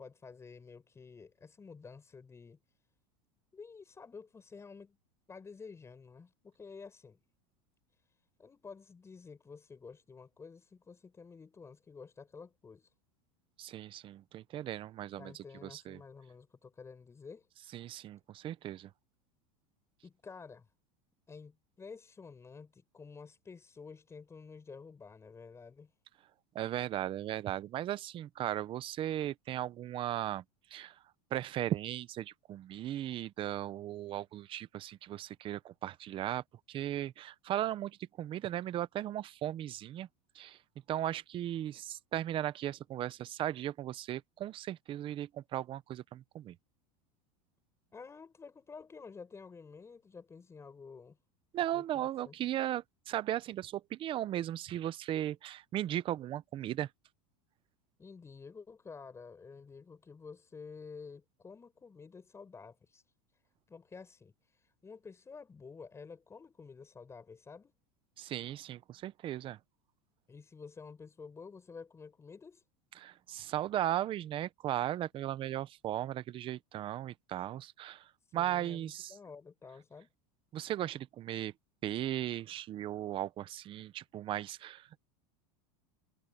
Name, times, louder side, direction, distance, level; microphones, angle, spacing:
voice 1, 0.0-2.6 3.5-5.0 5.3-7.2 8.4-12.9 15.2-17.5 20.0-20.7 21.3-25.9 47.9-51.2 51.7-52.3 58.0-63.0 63.7-64.3 64.8-67.7 70.3-72.6 78.3-80.1, left 5 dB, 15° left, 7.1 m, -51 dB
voice 2, 13.6-15.3 15.6-16.0 17.7-18.9 26.5-30.4 30.7-30.9 31.3-40.1 40.4-40.6 40.9-46.5 51.5-56.9 68.2-69.6 73.0-78.0 78.3-79.1 80.5-81.5 81.8-84.9, right 12 dB, 30° right, 0.8 m, -37 dB
supercardioid pair, 135°, 16 cm